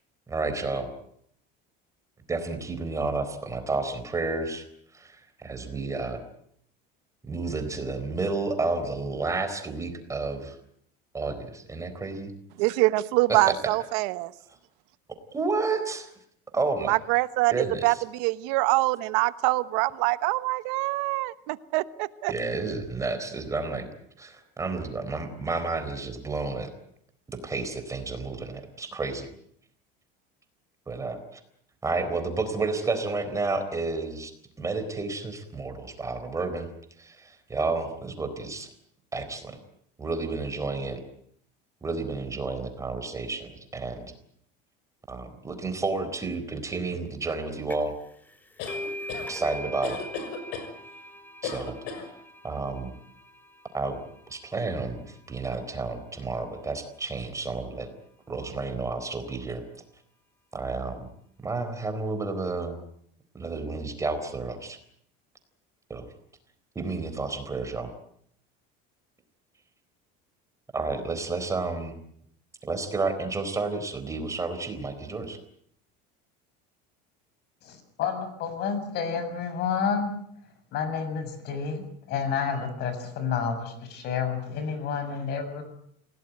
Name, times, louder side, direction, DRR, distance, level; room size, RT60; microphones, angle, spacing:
voice 1, 0.3-0.9 2.3-4.6 4.9-6.2 7.3-10.6 11.1-12.3 13.3-13.4 15.3-16.1 16.5-17.0 17.5-17.8 22.3-23.9 24.2-26.7 27.4-29.3 30.9-31.4 31.8-34.3 34.6-36.7 37.0-38.7 39.1-39.6 40.0-41.0 41.8-44.1 45.1-47.9 49.3-50.0 51.4-52.0 52.4-52.9 53.7-54.0 54.3-57.9 58.3-59.6 60.5-61.1 61.4-62.8 63.3-64.8 65.9-66.1 66.8-67.9 70.7-72.0 72.6-75.4, right 3 dB, 15° right, 9 dB, 4.0 m, -31 dB
voice 2, 12.6-14.3 16.8-22.3, right 20 dB, 80° right, 15 dB, 1.1 m, -25 dB
sound 1, 47.7-48.0 48.3-55.6, equal, 10° left, 2.4 m, -42 dB
sound 2, 48.6-49.3 49.8-50.7 51.4-52.1, left 6 dB, 70° left, 6.1 m, -35 dB
voice 3, 77.6-80.1 80.7-85.6, left 6 dB, 55° left, 9 dB, 7.1 m, -30 dB
27.0 x 17.5 x 9.3 m, 0.70 s
cardioid pair, 145°, 21 cm